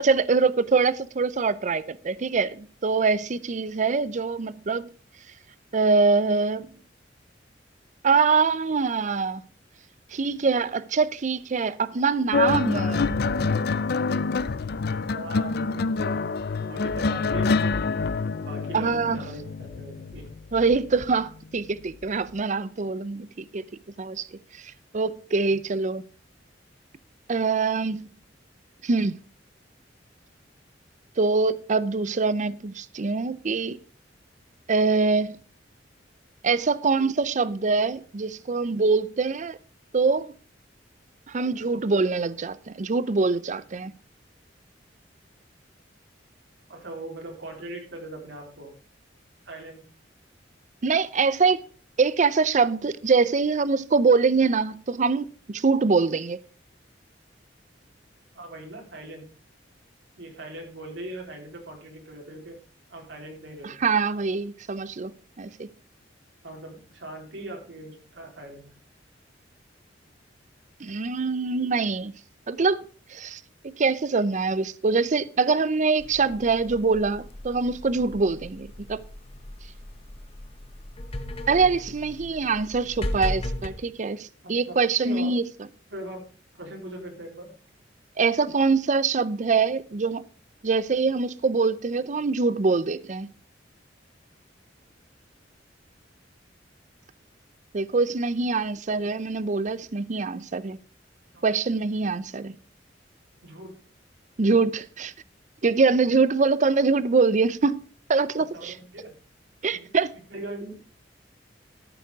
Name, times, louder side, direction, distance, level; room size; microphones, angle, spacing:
voice 1, 0.0-4.9 5.7-6.7 8.0-9.4 10.1-13.1 18.7-19.2 20.5-23.7 24.0-24.3 24.9-26.0 27.3-28.1 28.8-29.2 31.2-33.8 34.7-35.3 36.4-39.6 39.9-40.3 41.3-43.9 50.8-51.6 52.0-56.4 63.6-65.1 65.4-65.7 70.8-72.1 72.5-72.8 73.1-79.0 81.5-85.4 88.2-90.2 90.6-93.3 97.7-100.8 101.4-102.5 104.4-105.1 105.6-107.8 108.1-108.8 109.6-110.1, right 4 dB, 40° right, 0.5 m, -24 dB
sound 1, 12.3-21.0 22.0-22.3, left 4 dB, 60° left, 0.5 m, -26 dB
voice 2, 15.1-16.2 16.7-17.9 18.4-20.3 25.5-25.6 46.7-48.7 49.5-49.8 58.3-59.3 60.2-62.6 62.9-63.9 66.4-68.7 84.4-85.3 85.9-86.3 86.6-87.5 101.3-101.5 103.4-103.7 108.4-109.1 109.7-109.9 110.3-110.8, right 1 dB, 85° right, 3.8 m, -40 dB
sound 2, 76.0-83.7, left 1 dB, 35° left, 1.1 m, -36 dB
13.0 x 7.0 x 4.7 m
head